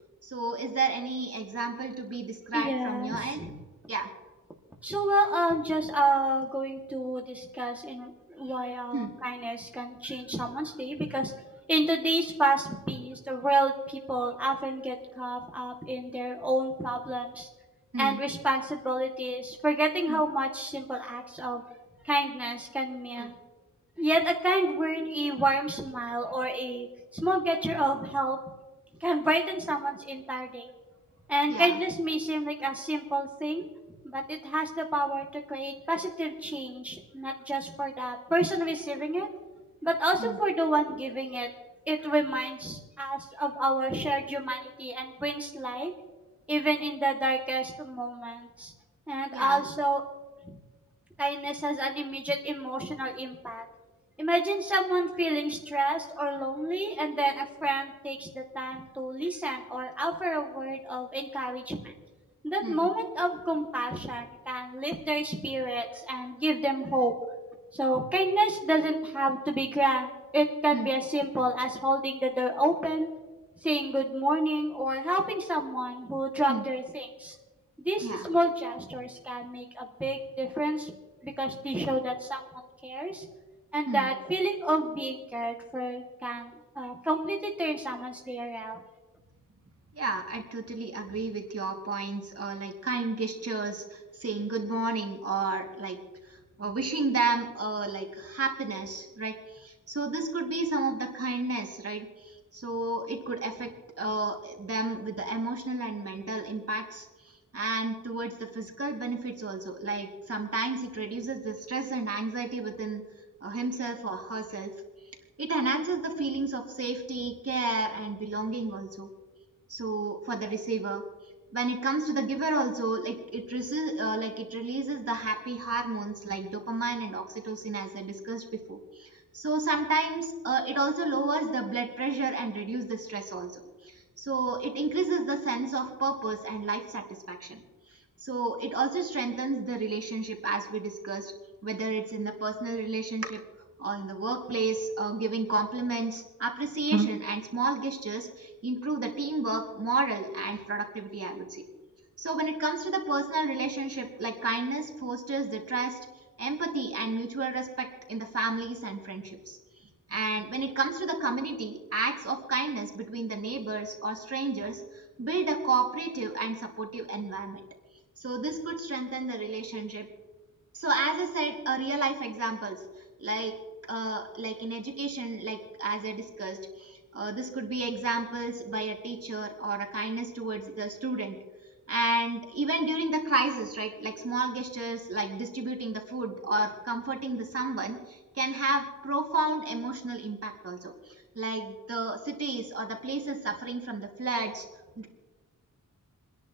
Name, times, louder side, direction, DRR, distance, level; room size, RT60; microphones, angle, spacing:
voice 1, 0.2-3.5 3.9-4.1 8.9-9.1 17.9-18.2 20.1-20.2 23.2-23.3 31.5-31.8 40.2-40.4 49.3-49.6 62.6-62.8 70.7-70.9 76.5-76.6 78.0-78.3 83.9-84.1 90.0-96.0 96.3-103.7 104.0-107.1 107.5-113.0 113.4-114.7 115.4-119.1 119.7-121.0 121.5-137.6 138.2-141.3 141.6-143.4 143.8-151.6 152.2-156.0 156.4-159.6 160.1-167.6 168.2-170.1 170.7-172.8 173.2-173.5 173.9-181.4 181.9-194.7 195.0-195.1, right 3 dB, 45° right, 1 dB, 2.6 m, -31 dB
voice 2, 2.5-3.5 4.8-11.3 11.7-17.5 18.0-21.6 22.0-23.4 24.0-26.9 27.1-28.4 29.0-30.7 31.3-33.7 34.0-39.3 39.8-41.5 41.9-45.9 46.5-48.7 49.1-50.0 50.4-50.6 51.2-53.6 54.2-61.9 62.4-67.1 67.7-73.1 73.6-77.3 77.8-80.9 81.2-83.3 83.7-88.8, right 1 dB, 5° right, 0 dB, 2.4 m, -29 dB
30.0 x 10.5 x 3.1 m, 1.3 s
cardioid pair, 70°, 33 cm